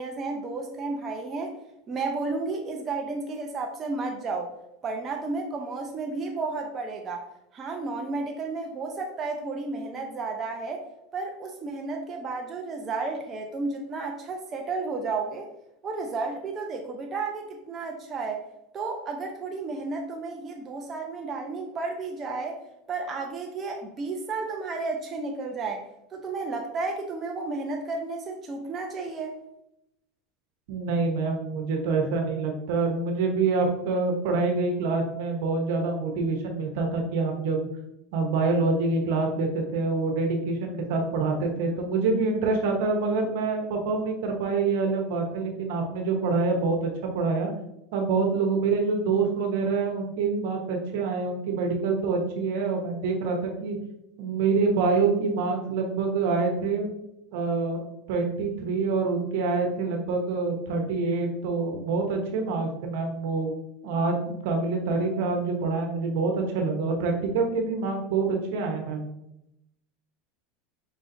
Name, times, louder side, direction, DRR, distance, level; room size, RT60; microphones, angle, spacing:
voice 1, 0.0-1.5 1.9-4.5 4.8-7.3 7.5-10.8 11.1-15.5 15.8-18.5 18.7-22.6 22.9-25.9 26.1-29.4, right 3 dB, 30° right, 2 dB, 0.6 m, -32 dB
voice 2, 30.7-37.7 38.1-47.5 47.9-53.7 54.2-56.9 57.3-57.8 58.1-63.5 63.8-69.0, right 4 dB, 75° right, 3 dB, 1.1 m, -26 dB
5.0 x 3.9 x 2.6 m, 0.81 s
supercardioid pair, 120°, 0 cm